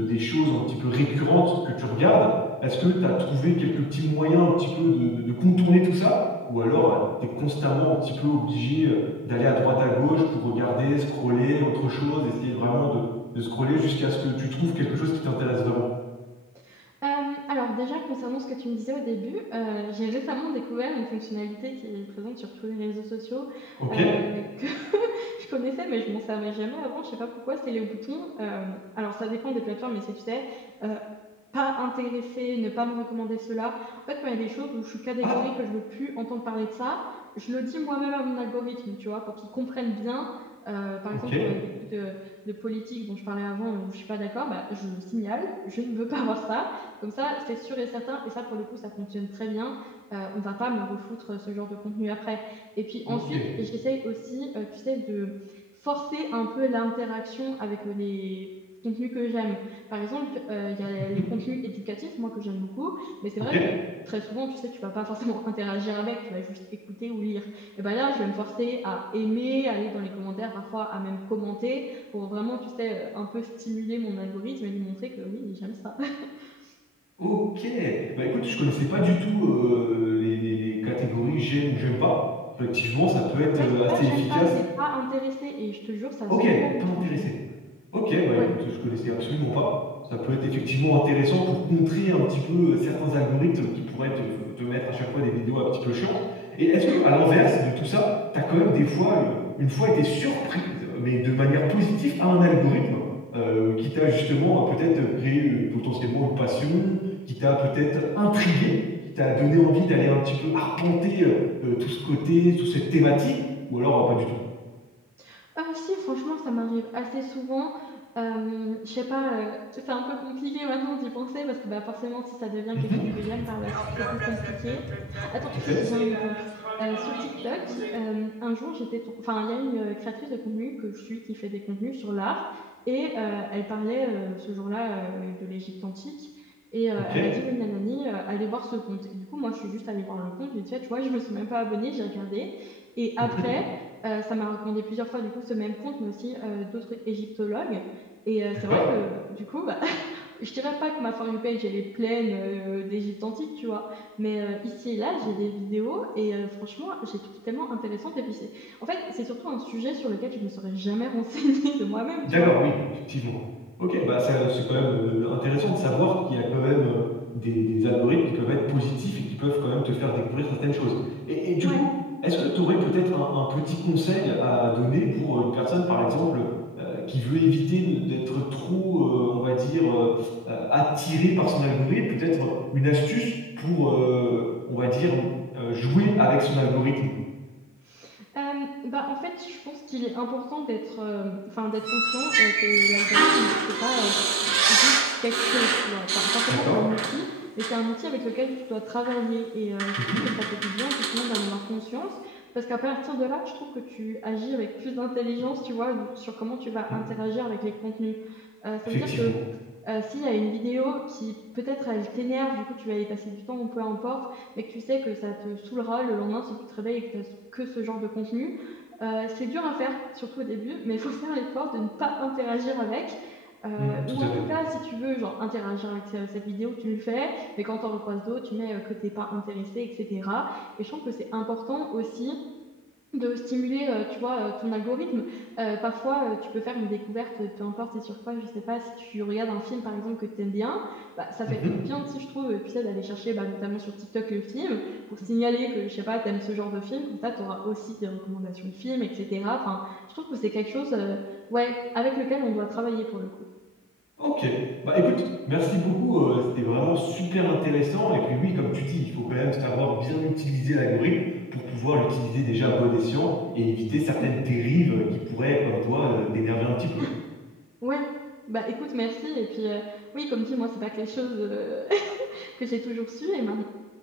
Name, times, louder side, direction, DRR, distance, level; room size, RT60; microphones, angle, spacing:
voice 1, 0.0-2.3 2.6-6.1 6.5-7.0 7.4-9.0 9.2-13.0 13.3-15.8 23.8-24.1 35.2-35.4 41.1-41.4 53.1-53.4 61.2-61.3 63.5-63.6 77.2-82.1 82.6-84.5 86.3-87.2 87.9-88.4 88.8-89.7 90.1-98.0 98.3-103.0 103.3-107.0 107.4-108.7 109.2-111.3 111.6-113.3 113.7-114.4 122.7-123.0 125.7-125.8 137.1-137.2 143.4-143.5 148.7-148.8 162.2-162.8 163.1-163.3 163.8-167.0 167.3-170.9 171.3-171.8 172.2-176.4 176.8-187.1 196.5-196.8 200.1-200.2 206.9-207.0 208.9-209.2 223.8-224.4 241.5-241.7 254.2-254.5 254.8-255.2 255.5-261.1 261.5-263.3 263.5-267.0, left 1 dB, 80° left, -4 dB, 6.8 m, -23 dB
voice 2, 16.7-31.0 31.5-37.0 37.3-39.2 39.5-40.3 40.6-55.3 55.8-58.5 58.8-63.7 64.1-66.6 67.0-76.7 83.5-87.3 88.3-88.5 96.9-97.0 115.2-124.8 125.1-136.3 136.7-143.6 144.0-162.5 171.6-171.8 187.9-194.4 194.7-194.9 195.2-203.4 203.7-209.4 209.8-217.3 217.5-232.4 233.1-251.2 251.5-253.5 264.2-264.3 267.0-267.1 267.8-268.0 268.5-273.6, right 1 dB, 15° right, -5 dB, 1.8 m, -31 dB
sound 1, 123.0-128.0, right 2 dB, 55° right, 2.6 m, -33 dB
sound 2, 191.8-197.3 197.6-197.8 199.0-199.2 199.8-201.5, right 5 dB, 85° right, 2.0 m, -24 dB
28.5 x 10.5 x 3.9 m, 1.3 s
head